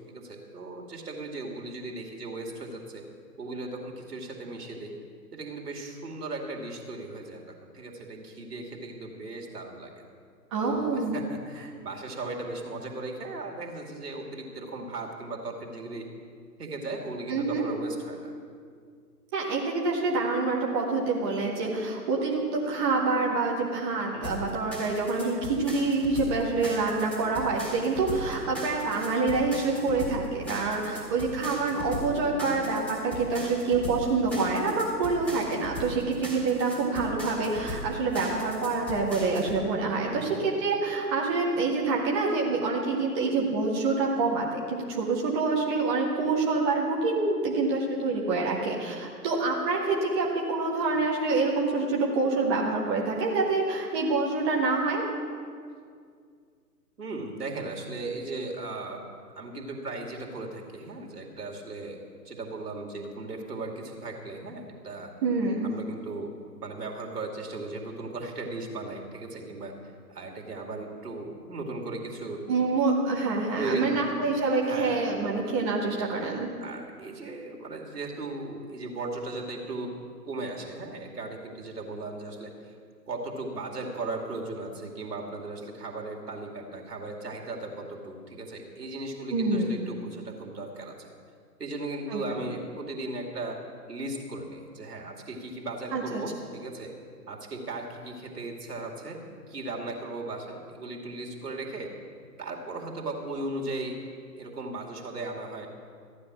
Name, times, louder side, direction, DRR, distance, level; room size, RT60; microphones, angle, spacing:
voice 1, 0.0-3.0 3.4-4.9 5.3-9.9 10.6-16.1 16.6-18.3 24.1-24.3 30.5-31.0 32.1-32.7 34.3-34.5 40.0-40.4 57.0-59.0 59.4-65.1 65.6-66.3 66.6-69.7 70.1-72.4 73.6-74.1 74.6-75.6 76.0-76.3 76.6-79.9 80.3-82.5 83.1-91.1 91.6-93.6 93.9-96.9 97.3-99.2 99.5-101.9 102.4-104.0 104.4-105.7, right 2 dB, 65° right, 0 dB, 2.5 m, -37 dB
voice 2, 10.5-11.2 17.3-17.6 19.3-55.0 65.2-65.7 72.5-76.5 89.3-89.8 92.1-92.5 95.9-96.0, right 3 dB, 15° right, -4 dB, 1.0 m, -27 dB
sound 1, 24.2-39.6, left 1 dB, 5° left, 2.2 m, -38 dB
14.0 x 10.0 x 6.1 m, 2.2 s
figure-of-eight pair, 135°, 49 cm